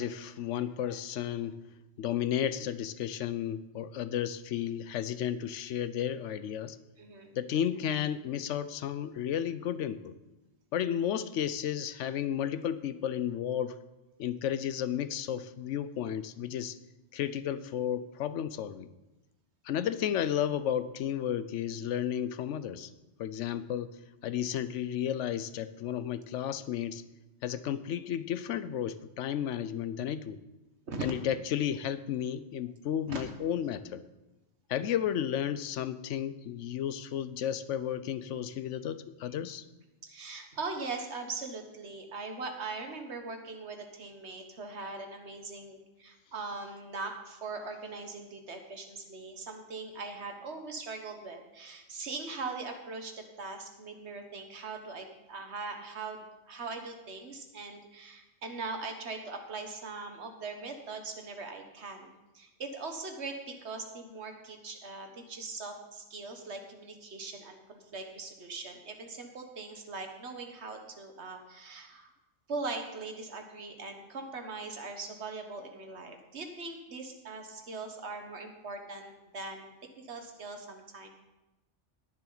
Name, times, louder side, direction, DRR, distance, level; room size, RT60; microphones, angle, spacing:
voice 1, 0.0-1.6 2.0-6.8 7.3-10.2 10.7-13.8 14.2-16.8 17.1-18.9 19.6-22.9 23.2-27.0 27.4-30.4 31.0-34.0 34.7-39.7, left 10 dB, 80° left, 14 dB, 0.9 m, -33 dB
voice 2, 7.0-7.4 30.9-31.1 33.1-33.2 40.0-72.1 72.5-79.7 80.0-81.1, right 3 dB, 65° right, 5 dB, 1.6 m, -41 dB
19.5 x 7.1 x 4.0 m, 1.0 s
omnidirectional pair, 1.3 m